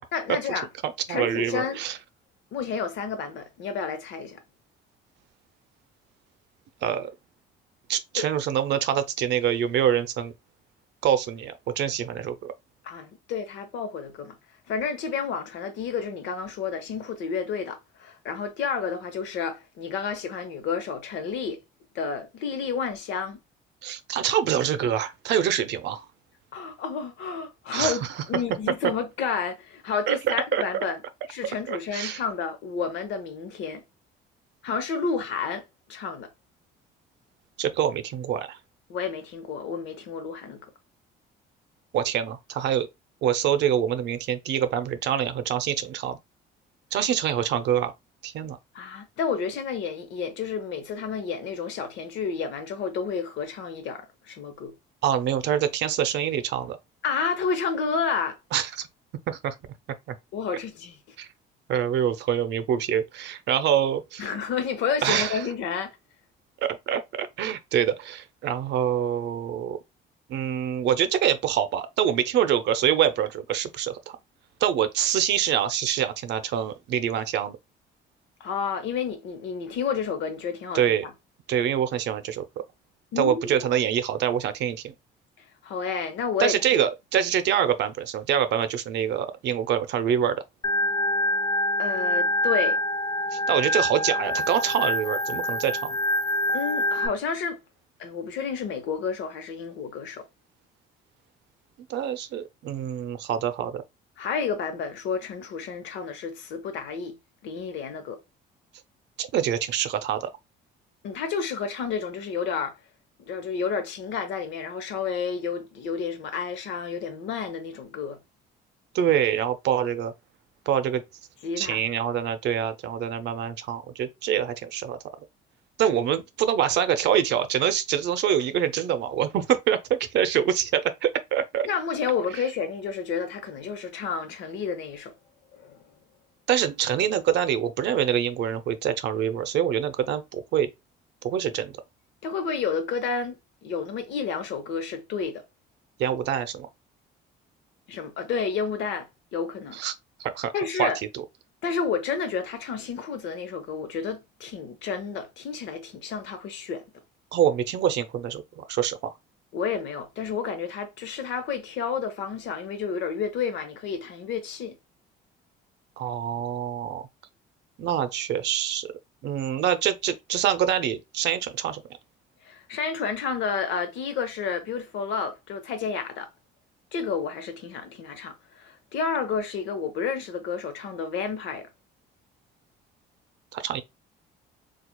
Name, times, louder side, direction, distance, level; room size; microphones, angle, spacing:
voice 1, 0.1-0.7 1.1-1.8 2.5-4.4 8.2-8.3 12.8-14.3 14.7-21.6 21.9-23.4 26.5-31.0 31.3-33.8 34.6-35.6 35.9-36.3 38.9-40.6 48.7-54.7 57.0-58.4 60.3-61.0 64.2-66.0 78.4-81.1 83.1-83.7 85.6-86.8 91.8-92.8 96.5-97.6 98.0-100.2 104.2-107.2 107.4-108.2 111.0-112.8 113.3-118.2 121.4-121.8 131.6-135.1 135.5-135.8 142.2-143.3 143.6-145.4 147.9-149.8 150.5-151.0 151.6-156.8 159.5-164.8 172.4-176.3 176.9-181.7, left 6 dB, 75° left, 0.9 m, -30 dB
voice 2, 0.8-2.0 6.8-7.1 7.9-10.3 11.0-12.5 23.8-26.1 27.7-28.1 30.1-30.6 31.7-32.2 37.6-38.6 41.9-42.9 43.2-46.2 46.9-47.9 48.2-48.6 55.0-56.8 58.5-58.9 59.3-59.5 60.1-60.2 61.2-61.3 61.7-64.3 65.0-65.5 66.6-69.8 70.3-74.2 74.6-77.6 80.7-81.1 81.5-82.6 83.2-84.9 86.4-90.4 93.3-96.0 101.9-103.8 109.2-110.3 118.9-120.1 120.7-121.0 121.6-125.0 125.8-131.7 136.5-140.7 141.2-141.7 146.0-146.7 149.7-149.9 150.2-150.5 150.8-151.2 157.3-159.1 166.0-167.1 167.8-168.9 169.2-171.8 183.5-183.8, right 9 dB, 70° right, 0.6 m, -25 dB
Organ, 90.6-97.1, left 1 dB, 25° left, 0.7 m, -26 dB
4.4 x 2.4 x 2.2 m
cardioid pair, 130°, 19 cm